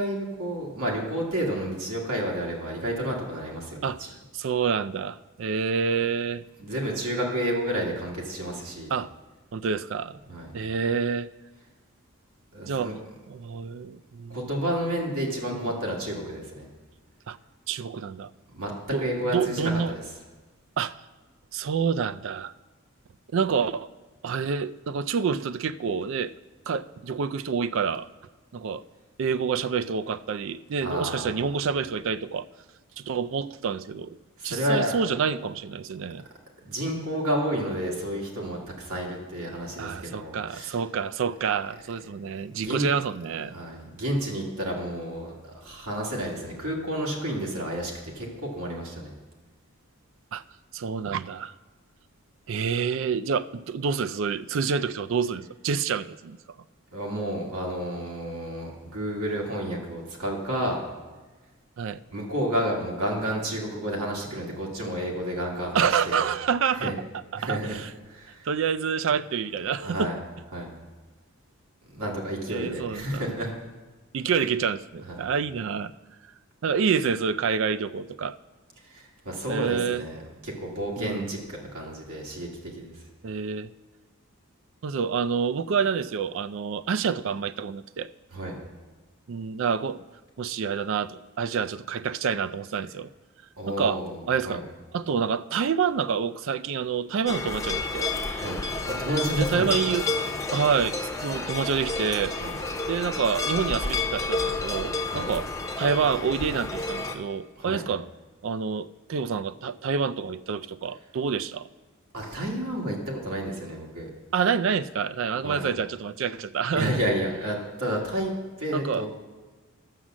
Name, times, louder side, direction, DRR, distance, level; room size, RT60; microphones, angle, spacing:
voice 1, 0.0-4.1 6.6-8.9 10.3-10.5 12.5-13.0 14.3-16.7 18.5-18.7 19.0-20.0 30.8-31.4 34.4-35.0 36.6-40.8 42.3-42.8 43.5-49.1 56.9-60.8 62.1-66.2 66.8-66.9 67.3-67.8 68.1-68.5 69.8-70.2 70.5-70.7 71.9-73.5 75.1-75.2 78.9-82.9 88.3-88.6 93.6-94.6 98.3-98.6 98.9-99.7 100.1-100.4 102.4-102.5 105.1-105.3 107.6-107.8 112.1-114.1 115.4-115.7 116.7-118.3 118.6-119.1, equal, 85° right, -2 dB, 2.1 m, -30 dB
voice 2, 4.3-6.4 8.9-9.1 9.5-10.2 10.5-11.3 12.7-12.9 13.3-14.5 15.5-15.7 17.3-17.4 17.7-18.3 18.9-19.9 20.8-21.0 21.5-22.5 23.3-23.9 24.2-26.3 26.7-28.1 28.5-28.8 29.2-32.5 33.0-34.2 34.4-36.2 39.8-43.6 50.3-50.4 50.7-51.5 52.5-56.6 61.8-62.0 65.7-67.0 67.3-67.9 68.4-70.1 72.5-73.2 74.1-75.9 76.6-78.4 79.5-80.0 81.0-81.3 83.2-83.7 84.8-88.1 89.3-90.0 90.4-93.1 93.7-94.0 94.3-94.6 94.9-98.1 99.3-100.1 100.5-102.4 102.9-105.5 105.8-108.1 108.4-111.7 114.3-117.0 118.7-119.0, right 6 dB, 60° right, 14 dB, 0.3 m, -28 dB
sound 1, 97.3-107.1, left 3 dB, 15° left, 0.7 m, -30 dB
11.5 x 6.2 x 7.4 m, 1.3 s
head